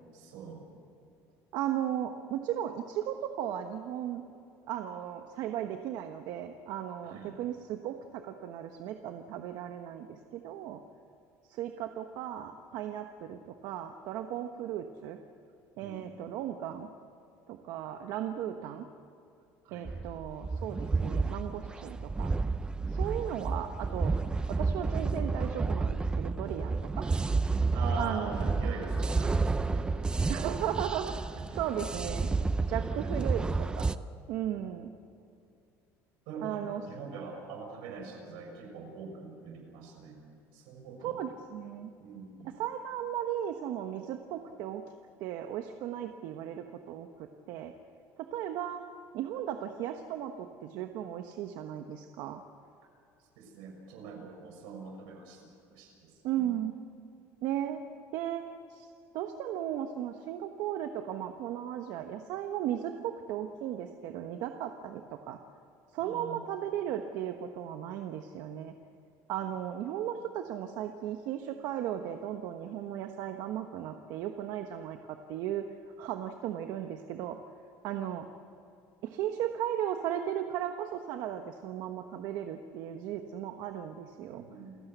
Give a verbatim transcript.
あの、もちろん、いちごとかは日本、あの、栽培できないので、あの、逆にすごく高くなるし、めったに食べられないんですけど、スイカとか、パイナップルとか、ドラゴンフルーツ、えっと、ロンガンとか、ランブータン、えっと、そうですね、マンゴスチンとか、そういうのは、あと、私は全然大丈夫なんですけど、ドリアンとか、ああの、そうですね、ジャックフルーツとか、うん、それもあの、日本ではあんま食べない食材が結構多く出てきましたね。そういうことそうですね。うん。野菜があんまりその水っぽくて大きくて美味しくないって言われること多くって、例えば日本だと冷やしトマトって十分美味しいじゃないですか。ですね。この前もおそのまま食べました。美味しいです。うん。ね。で、どうしてもそのシンガポールとか、まあ、東南アジア野菜も水っぽくて大きいんですけど苦かったりとかそのまま食べれるっていうことはないんですよね。あの日本の人たちも最近品種改良でどんどん日本の野菜が甘くなって良くないじゃないかっていう派の人もいるんですけどあの品種改良されてるからこそサラダでそのまま食べれるっていう事実もあるんですよ。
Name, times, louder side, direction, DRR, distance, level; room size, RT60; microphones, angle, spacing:
voice 1, 0.1-0.6 7.0-7.4 15.8-16.1 19.6-19.9 27.7-29.9 31.1-31.6 34.4-34.9 36.3-40.2 40.5-41.2 42.0-42.5 53.4-55.4 55.7-56.5 66.0-66.5 69.4-69.5 84.3-84.8, right 4 dB, 85° right, 2 dB, 6.6 m, -44 dB
voice 2, 1.5-4.2 4.7-10.8 11.5-15.2 15.8-16.9 17.5-18.8 19.7-22.3 22.9-24.2 24.5-27.1 28.0-28.5 30.3-31.3 31.6-32.3 32.7-33.9 34.3-34.9 36.4-36.8 41.0-41.9 42.4-44.8 45.2-47.7 48.2-48.8 49.1-52.4 56.2-56.7 57.4-57.8 58.1-58.4 58.7-58.9 59.1-65.4 65.9-68.7 69.3-75.7 76.0-77.4 77.8-78.2 79.0-84.4, right 10 dB, 65° right, 6 dB, 1.2 m, -36 dB
sound 1, 19.9-33.9, right 3 dB, 10° right, 0.6 m, -30 dB
28.5 x 16.0 x 8.2 m, 2.6 s
cardioid pair, 155°, 7 cm